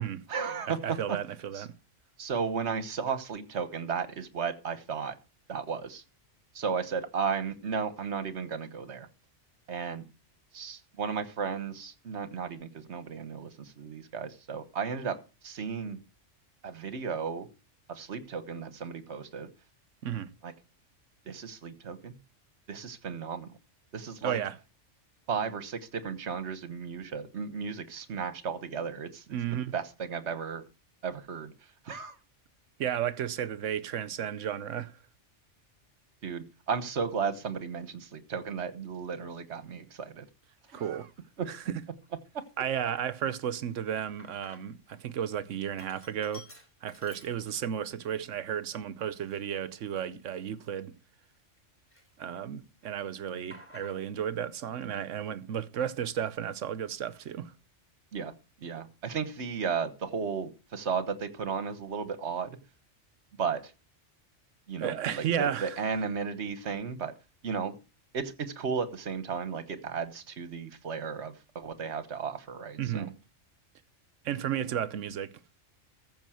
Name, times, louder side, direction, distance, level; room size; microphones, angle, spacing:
voice 1, 0.3-0.8 1.1-1.2 1.5-1.6 2.2-5.2 5.5-6.0 6.5-9.1 9.7-10.0 10.5-15.2 15.4-16.0 16.6-17.5 17.9-19.5 20.4-20.5 21.3-22.1 22.7-23.5 23.9-24.4 25.3-29.4 29.7-30.6 31.0-31.5 31.8-32.1 36.2-40.3 40.7-41.1 41.4-41.5 58.1-58.3 58.6-62.6 63.4-63.7 64.7-67.1 67.4-67.7 68.1-73.1, right 6 dB, 65° right, 1.5 m, -34 dB
voice 2, 0.8-1.7 20.0-20.3 24.2-24.5 29.3-29.8 32.8-34.9 40.7-41.1 41.5-41.8 42.6-46.5 46.8-50.9 52.2-57.5 64.8-65.8 72.8-73.2 74.2-75.3, right 9 dB, 90° right, 1.2 m, -33 dB
Sink (filling or washing), 39.7-39.8 40.5-41.0 41.4-41.5 41.8-45.0 45.3-47.8 48.3-48.4 49.0-51.6 51.9-52.7 52.9-54.3, left 1 dB, 10° left, 2.9 m, -55 dB
14.5 x 5.6 x 6.2 m
omnidirectional pair, 1.2 m